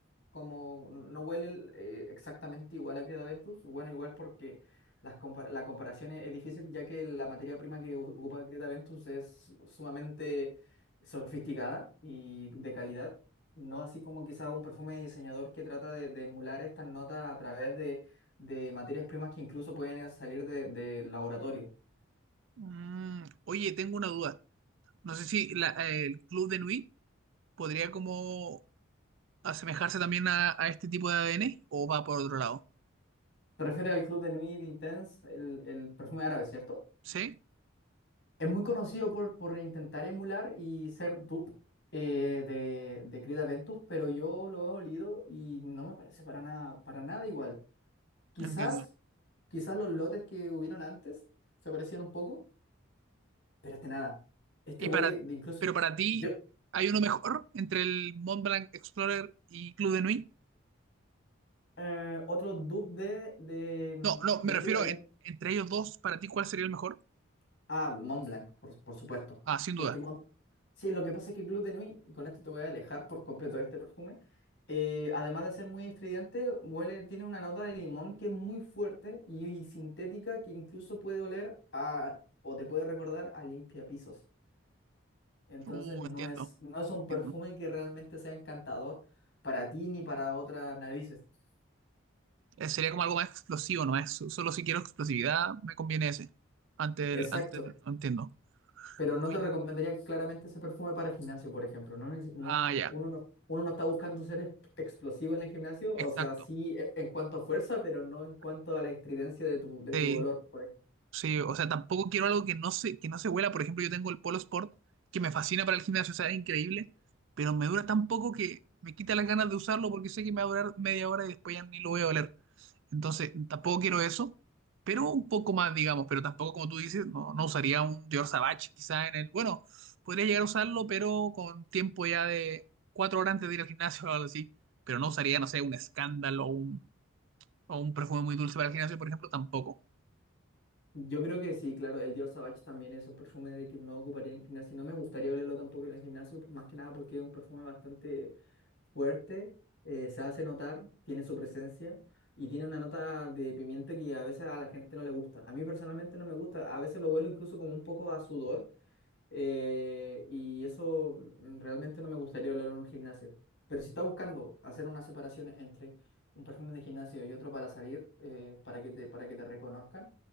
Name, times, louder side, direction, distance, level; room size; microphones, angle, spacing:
voice 1, 0.3-4.5 5.0-9.3 9.8-10.5 11.1-13.1 13.6-18.0 18.4-21.6 33.6-36.8 38.4-41.4 41.9-47.6 48.4-48.8 49.5-51.2 51.6-52.4 53.6-54.1 54.7-55.5 56.1-56.3 61.8-65.0 67.7-69.2 69.8-70.2 70.8-74.1 74.7-82.2 82.4-84.2 85.5-89.0 89.4-91.2 97.1-97.6 99.0-103.2 103.5-104.5 104.8-110.7 140.9-148.3 148.9-149.5 149.8-152.0 152.4-158.6 159.3-163.3 163.7-165.9 166.3-170.1, left 1 dB, 55° left, 5.5 m, -38 dB
voice 2, 22.6-24.4 25.0-26.9 27.6-28.6 29.4-32.6 37.1-37.4 48.4-48.8 54.8-55.1 55.6-56.3 56.7-58.7 59.0-60.3 64.0-65.0 65.2-67.0 69.5-70.0 85.7-86.5 87.1-87.2 92.6-96.3 96.8-97.4 97.9-98.3 98.8-99.0 102.4-102.9 106.2-106.3 109.9-110.2 111.1-114.7 115.1-116.9 117.4-122.3 122.9-124.3 124.9-132.6 133.0-134.5 134.9-136.8 137.7-139.7, right 7 dB, 65° right, 0.4 m, -32 dB
14.0 x 9.0 x 2.5 m
head